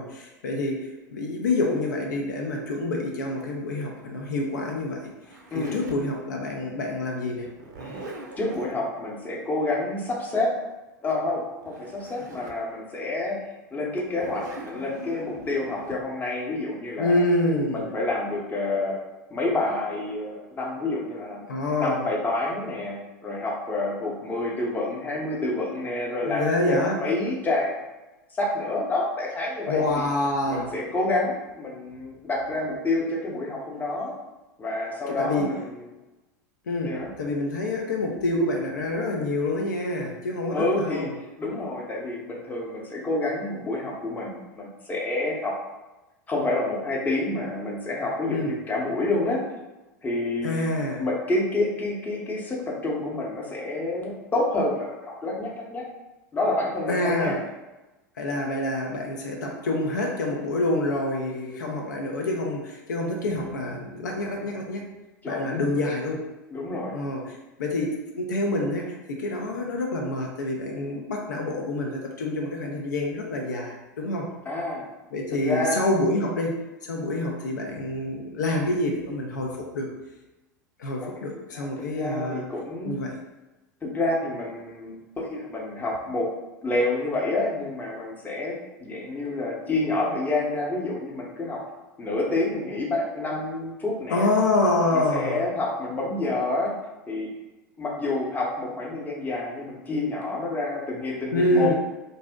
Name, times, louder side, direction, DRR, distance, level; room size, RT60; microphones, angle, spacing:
voice 1, 0.0-5.1 5.5-7.5 17.0-17.9 21.5-22.0 26.2-27.0 29.7-30.7 35.1-35.5 36.7-41.1 48.3-48.5 50.4-51.1 56.9-57.4 58.2-64.9 65.2-66.2 66.9-67.3 67.6-74.3 75.1-79.9 80.8-82.5 82.8-83.1 94.1-95.4 101.3-101.7, left 2 dB, 70° left, 0 dB, 0.5 m, -27 dB
Zipper (clothing), 3.4-6.1 7.4-8.7 11.3-11.4 11.6-12.6 13.1-13.2 14.0-16.0, right 1 dB, 70° right, 0.5 m, -41 dB
voice 2, 5.5-5.8 7.8-8.1 8.4-10.5 11.0-13.4 13.7-17.2 17.7-19.0 19.3-21.4 21.8-27.7 28.3-30.0 30.5-34.1 34.6-35.9 36.8-37.1 40.5-41.1 41.4-45.6 46.3-49.4 50.0-50.6 51.0-55.8 56.3-57.4 65.2-65.7 66.5-67.0 74.5-74.9 75.3-75.8 81.0-81.2 81.5-83.0 83.8-86.3 86.6-91.6 92.0-94.3 94.9-96.7 97.1-97.3 97.8-101.7, left 2 dB, 15° left, -2 dB, 0.7 m, -28 dB
2.6 x 2.0 x 3.6 m, 1.1 s
figure-of-eight pair, 85°, 10 cm